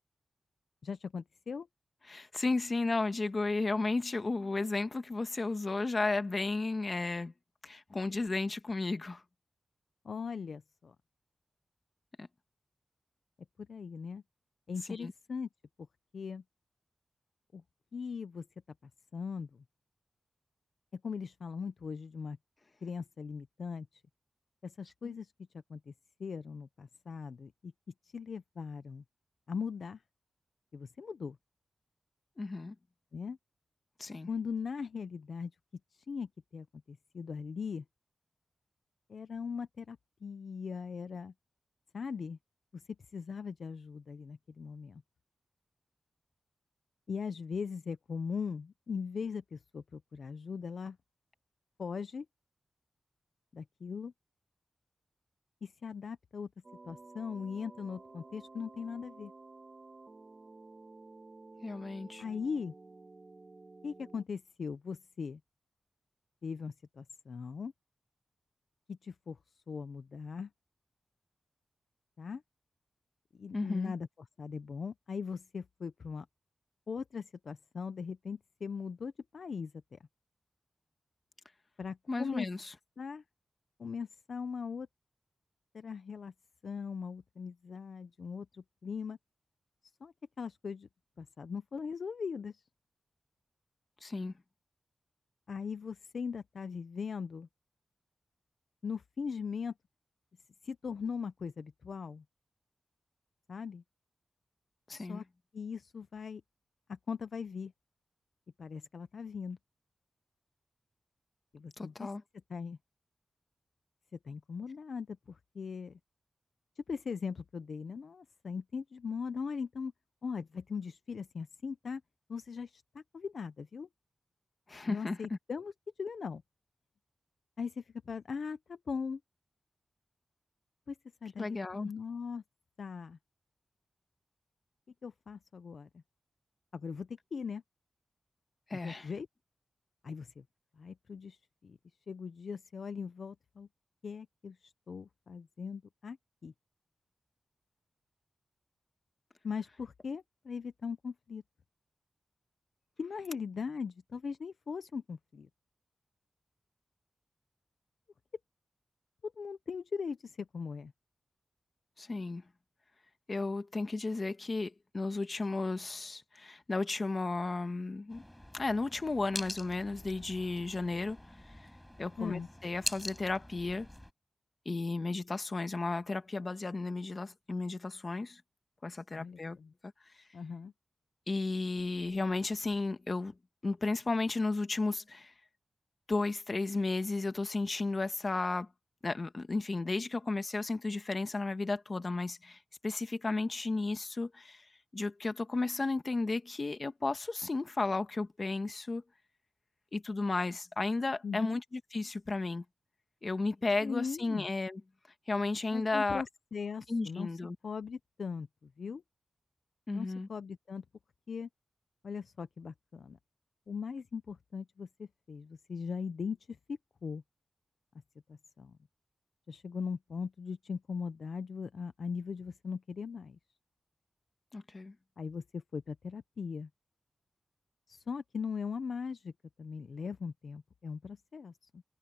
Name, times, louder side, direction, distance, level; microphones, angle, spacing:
voice 1, 0.8-1.7 10.0-10.9 13.6-14.2 14.7-15.5 16.1-16.4 17.5-17.6 17.9-18.5 19.1-19.6 20.9-22.4 22.8-23.9 24.6-25.3 25.7-25.9 26.2-27.7 28.0-29.0 29.5-30.0 30.7-31.4 33.1-33.4 34.3-35.5 35.9-37.8 39.1-41.3 41.9-42.4 42.7-42.8 43.1-45.0 47.1-51.0 51.8-52.3 53.5-54.1 55.6-56.5 56.8-59.3 62.2-62.7 63.8-65.4 66.4-67.7 68.9-69.4 69.7-70.5 72.2-72.4 73.4-74.1 74.4-76.3 76.9-80.0 81.8-82.5 83.0-83.2 83.8-84.9 85.7-86.3 86.6-89.2 90.0-90.9 91.2-92.6 95.5-97.5 98.8-99.7 100.6-102.2 103.5-103.8 104.9-105.2 105.5-106.4 106.9-107.7 108.6-109.6 111.5-112.1 112.5-112.8 114.1-116.0 116.8-119.9 120.2-122.0 122.3-123.9 124.8-125.7 126.0-126.4 127.6-129.2 130.9-131.0 131.2-132.4 132.8-133.2 135.0-136.0 136.7-137.6 138.7-139.3 140.0-140.4 140.8-141.4 141.6-141.8 142.1-143.7 144.0-146.2 146.4-146.5 149.4-151.4 153.0-155.5 159.2-160.9 172.2-172.5 179.1-179.7 180.3-180.7 201.2-201.6 203.8-204.5 205.7-209.0 209.9-210.8 211.3-211.5 212.0-213.2 213.7-216.4 216.7-217.2 218.3-218.8 219.5-223.4 225.2-226.7 227.9-229.3 229.6-231.8, left 5 dB, 80° left, 0.6 m, -40 dB
voice 2, 2.1-7.3 7.6-9.2 12.2-12.3 14.9-15.1 25.0-25.2 32.4-32.7 34.0-34.3 61.6-62.2 73.5-73.9 82.1-82.7 94.0-94.3 104.9-105.2 111.8-112.2 124.7-125.2 131.4-131.9 138.7-139.1 162.0-162.4 163.3-168.2 168.5-171.2 172.0-173.9 174.6-178.4 178.8-179.6 181.3-183.3 183.6-185.3 186.1-188.7 189.0-194.7 194.9-199.0 199.9-202.6 203.2-204.8 205.3-206.2 206.9-207.5 209.9-210.3 224.5-224.9, left 3 dB, 45° left, 1.7 m, -33 dB
sound 1, 56.6-64.2, right 3 dB, 45° right, 1.7 m, -53 dB
sound 2, 168.1-174.1, left 1 dB, 10° left, 6.3 m, -44 dB
cardioid pair, 65°, 0 cm